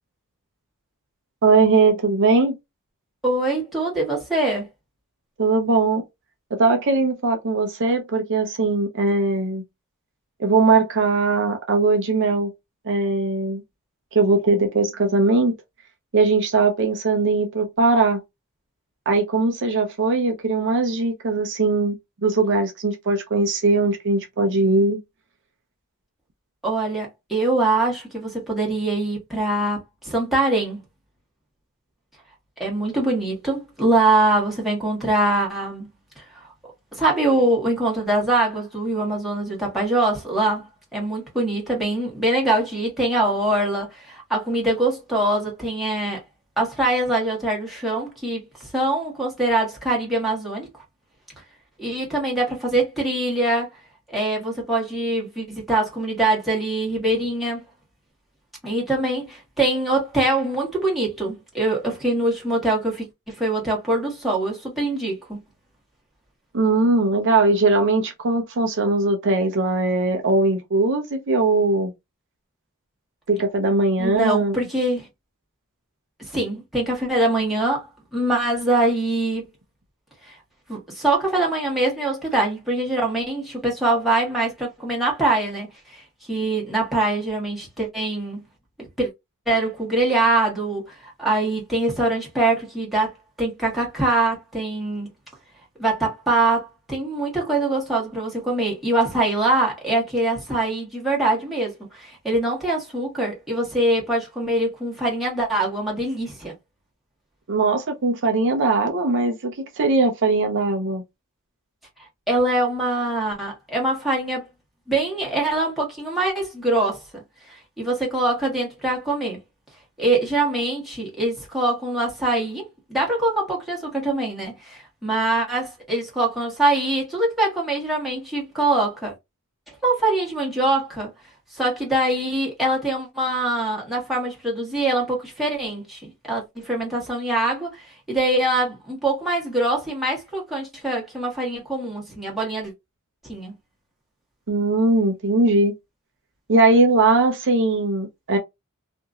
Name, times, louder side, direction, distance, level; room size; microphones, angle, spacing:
voice 1, 1.4-2.6 5.4-6.0 6.6-9.6 10.4-12.5 12.9-13.6 14.1-15.5 16.1-18.2 19.1-22.0 22.2-25.0 66.5-71.9 73.3-74.6 107.5-111.0 144.5-145.7 146.5-148.4, right 3 dB, 55° right, 0.6 m, -20 dB
voice 2, 3.2-4.7 26.6-29.8 30.0-30.8 32.6-35.9 36.9-40.6 40.9-46.2 46.6-48.4 48.7-50.7 51.8-53.7 54.1-57.6 58.6-65.4 74.0-75.1 76.2-77.9 78.1-79.5 80.7-85.7 85.9-86.0 86.3-88.4 89.0-89.1 89.5-93.1 93.4-95.1 95.8-106.5 112.3-114.5 114.9-119.4 120.0-122.6 122.9-129.1 129.8-131.1 131.5-142.7 143.3-143.5, right 2 dB, ahead, 1.3 m, -23 dB
2.8 x 2.6 x 2.4 m
head